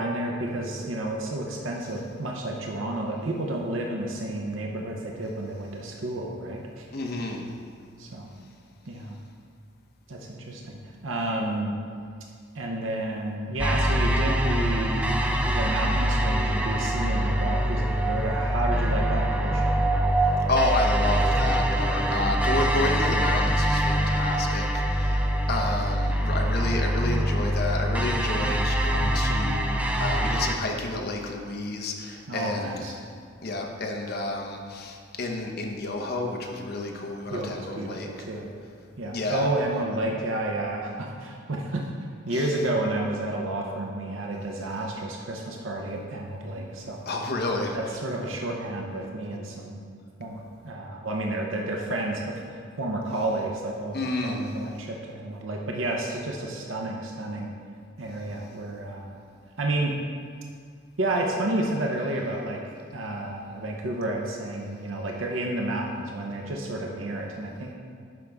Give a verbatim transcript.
there because, you know, it's so expensive, much like Toronto, and people don't live in the same neighborhoods they did when they went to school, right? Mm-hmm. So, yeah, that's interesting. Um, and then, yeah, so you did the, the mountain exploration, B C and the Rockies in Florida. How did you like that portion? Oh, I love that part. Uh, going, going through the mountains was fantastic. Um, I really, I really enjoyed that. I really enjoyed going to, uh, we did some hiking at Lake Louise, oh, and nice. yeah, and um, in in Yoho, which was really cool. We went up to Emerald Lake. Too. Yeah. yeah. Oh, Emerald Lake. Yeah, yeah. Years ago, when I was at a law firm, we had a disastrous Christmas party at Emerald Lake. So. Oh, really? That's sort of a shorthand with me and some. Uh, well, I mean, they're they're, they're friends, but former colleagues, like oh, mm. on that trip to Emerald Lake. But yes, it's just a stunning, stunning area. Where uh, I mean, yeah, it's funny you said that earlier about like uh, Vancouver. I was saying, you know, like they're in the mountains when they're just sort of near it, and I think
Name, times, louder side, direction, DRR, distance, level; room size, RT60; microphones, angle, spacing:
voice 1, 0.0-6.9 8.0-8.3 8.9-9.2 10.1-11.8 12.5-19.8 32.3-33.0 37.3-38.5 39.0-41.8 42.3-47.0 47.7-49.8 50.2-57.5 58.0-59.2 59.6-59.9 61.0-62.6 62.9-67.7, right 1 dB, 90° right, 0 dB, 0.8 m, -31 dB
voice 2, 6.9-7.5 20.5-32.8 33.4-38.1 39.1-39.5 42.3-42.5 47.1-47.8 53.9-54.5, left 2 dB, 55° left, 1 dB, 0.9 m, -30 dB
sound 1, 13.6-30.6, right 1 dB, 5° right, 0.4 m, -24 dB
10.5 x 5.3 x 3.5 m, 2.1 s
head